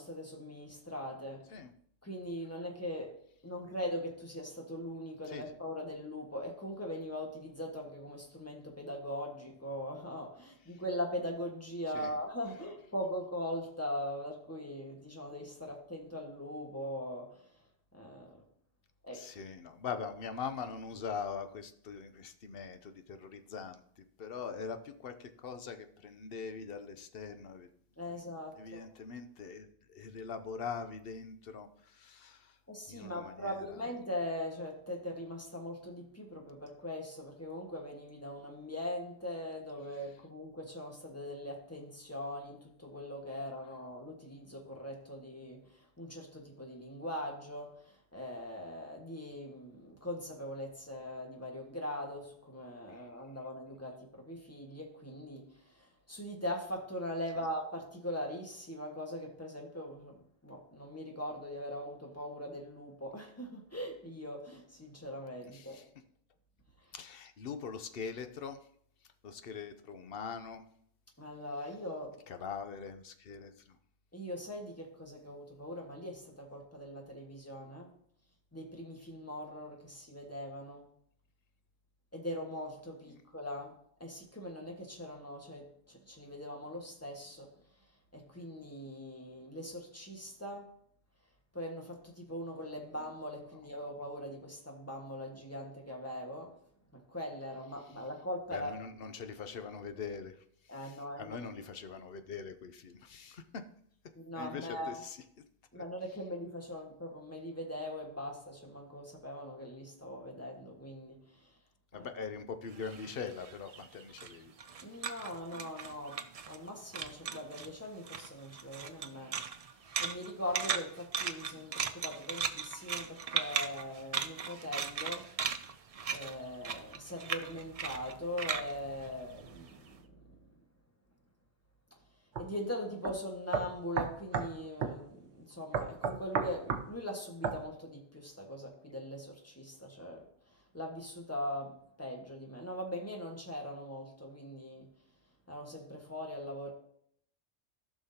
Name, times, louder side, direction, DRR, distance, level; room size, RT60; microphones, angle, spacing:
voice 1, 0.0-1.6 2.0-3.2 3.4-17.5 17.9-18.4 19.0-19.2 28.0-28.9 32.7-65.8 71.2-72.1 74.1-77.9 78.5-80.9 82.1-83.7 84.0-87.5 88.1-90.7 91.5-96.5 96.9-98.7 100.7-101.4 104.2-105.0 105.7-111.6 111.9-112.1 114.8-116.2 116.5-119.4 119.8-125.3 126.1-130.6 132.4-144.9 145.5-146.7, left 1 dB, 15° left, 0 dB, 1.6 m, -41 dB
voice 2, 19.1-27.7 28.6-32.6 32.9-33.8 52.9-53.0 65.5-65.9 66.9-68.6 69.2-70.6 72.3-73.7 83.1-83.2 98.5-103.6 104.4-105.2 105.7-105.8 111.9-114.5 114.8-115.0, left 6 dB, 60° left, 9 dB, 0.9 m, -42 dB
sound 1, 112.7-116.7 116.9-117.7 118.0-129.9, right 6 dB, 50° right, 0.5 m, -38 dB
sound 2, 132.3-132.5 133.0-133.1 133.5-134.5 134.8-135.0 135.7-136.9 137.4-137.6, right 6 dB, 80° right, 1.1 m, -33 dB
14.5 x 6.0 x 2.9 m, 0.66 s
omnidirectional pair, 1.2 m